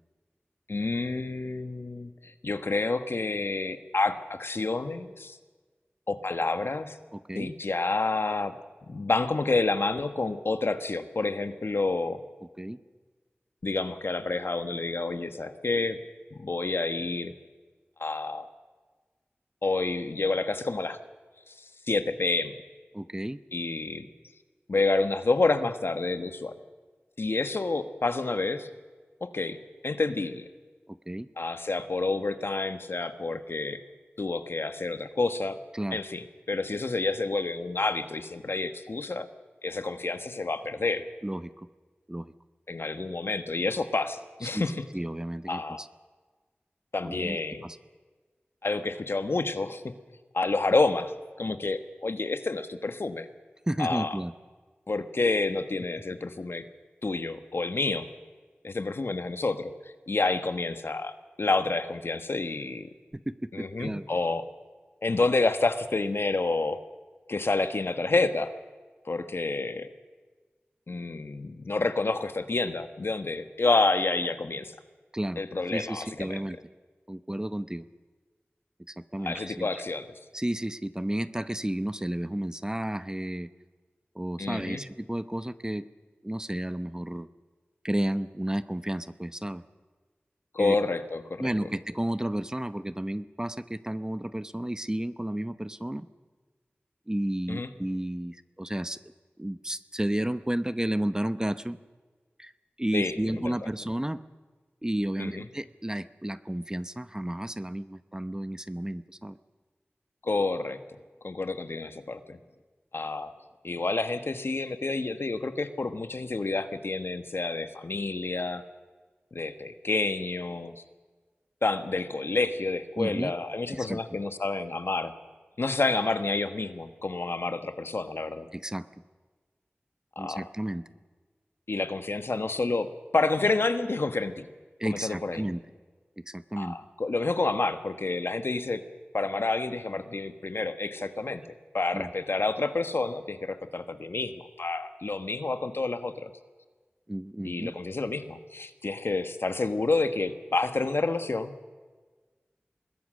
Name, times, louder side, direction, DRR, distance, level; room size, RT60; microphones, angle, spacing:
voice 1, 0.7-5.4 6.1-7.0 7.3-8.5 8.9-12.2 13.6-16.0 16.3-17.3 18.0-18.5 19.6-21.0 21.5-22.5 23.5-24.1 24.7-26.5 27.2-28.7 29.2-29.6 29.8-30.5 31.4-33.8 34.2-35.6 35.9-39.3 39.6-41.1 42.7-44.7 45.5-45.8 46.9-47.7 48.6-49.8 50.3-51.1 51.4-53.3 53.8-54.2 54.9-56.6 57.0-58.1 58.6-59.7 60.1-62.9 63.5-64.4 65.0-66.8 67.3-68.5 69.0-69.9 70.9-74.7 75.4-76.4 79.2-80.1 84.4-84.8 90.5-91.5 97.5-97.7 102.9-103.6 105.2-105.4 110.2-110.8 111.2-112.4 112.9-113.3 113.6-118.6 119.3-120.8 121.6-125.1 125.6-128.5 130.2-130.4 131.7-134.5 134.8-135.5 136.6-138.8 139.1-141.4 141.7-146.3 147.4-151.5, left 3 dB, 70° left, 10 dB, 1.4 m, -29 dB
voice 2, 7.1-7.5 12.6-12.8 22.9-23.4 30.9-31.3 35.7-36.0 41.2-41.7 42.1-42.3 44.5-44.6 44.9-45.9 47.0-47.4 47.6-47.8 53.7-54.3 63.3-64.0 75.1-76.6 77.1-77.8 78.9-79.8 80.3-83.5 84.1-85.8 86.2-87.3 87.8-89.6 90.6-90.8 91.4-96.1 97.1-99.0 99.4-101.8 102.4-102.5 102.8-104.2 104.8-109.4 123.0-123.3 123.7-124.0 128.5-128.9 130.2-130.8 134.8-135.6 136.3-136.8 141.9-142.1 147.1-147.7, right 1 dB, 15° right, 13 dB, 0.8 m, -32 dB
25.0 x 20.5 x 6.4 m, 1.4 s
wide cardioid pair, 45°, 4 cm